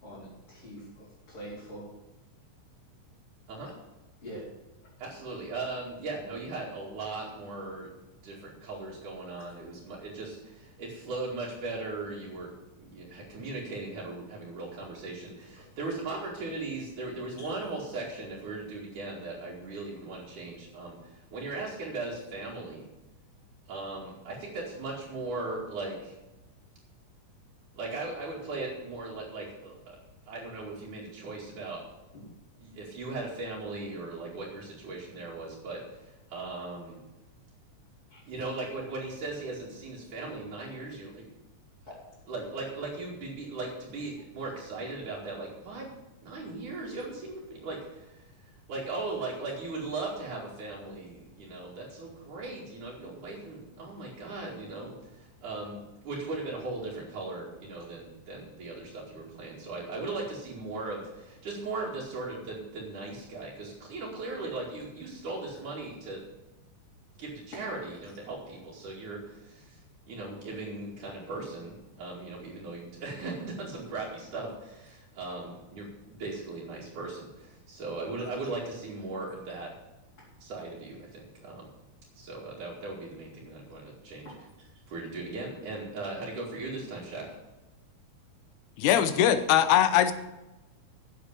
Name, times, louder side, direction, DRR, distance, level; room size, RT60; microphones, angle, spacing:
voice 1, 0.0-1.9 4.2-4.5 9.4-9.5 17.4-17.7 32.1-32.3 38.1-38.2 41.9-42.0 67.5-67.6 78.2-78.3 80.2-80.3 84.2-84.4 89.1-89.3, equal, 45° left, -10 dB, 4.8 m, -45 dB
voice 2, 5.0-7.9 8.2-12.5 12.8-22.9 23.7-26.2 27.8-30.0 30.3-31.8 32.6-37.0 38.2-41.3 42.3-45.9 46.2-48.3 48.7-66.2 67.2-69.8 70.1-79.7 80.4-81.7 82.2-84.3 84.9-87.3, right 3 dB, 80° right, -5 dB, 3.8 m, -38 dB
voice 3, 88.8-90.1, left 10 dB, 90° left, 11 dB, 2.2 m, -21 dB
8.8 x 8.0 x 8.8 m, 1.0 s
omnidirectional pair, 3.5 m